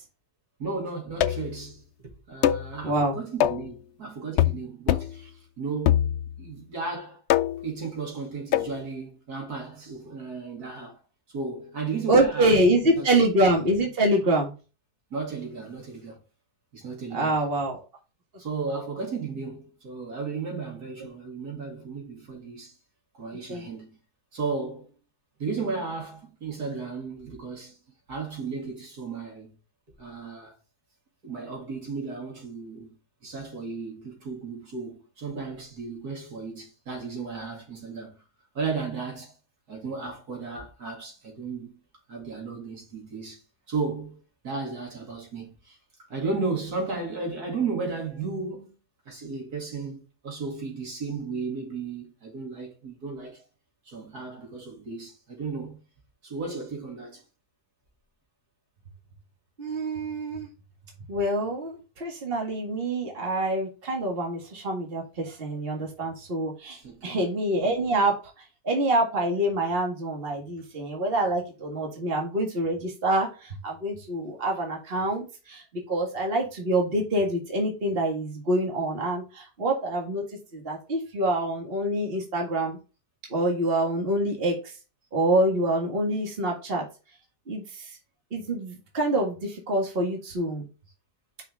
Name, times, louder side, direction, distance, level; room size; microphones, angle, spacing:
voice 1, 0.6-7.2 7.6-11.0 11.3-13.1 15.1-16.2 16.7-17.5 18.4-22.8 23.1-24.0 24.3-24.9 25.4-27.8 28.1-29.5 30.0-30.6 31.2-32.9 33.2-38.2 38.5-39.3 39.7-41.8 42.1-43.4 43.7-44.2 44.4-45.8 46.1-48.7 49.0-53.4 53.8-55.8 56.2-57.2 66.7-67.3, right 4 dB, 75° right, 3.0 m, -34 dB
sound 1, 1.2-1.6 2.4-2.7 3.4-3.7 4.4-4.6 4.9-5.2 5.9-6.4 7.3-7.7 8.5-8.8, left 12 dB, 85° left, 0.6 m, -23 dB
voice 2, 2.8-3.2 12.1-14.5 17.1-17.8 23.5-23.7 59.6-60.5 61.1-68.1 68.6-80.2 80.5-82.8 83.3-84.7 85.1-86.8 87.5-87.9 88.3-90.7, right 1 dB, 35° right, 2.0 m, -26 dB
6.3 x 5.5 x 3.5 m
omnidirectional pair, 1.7 m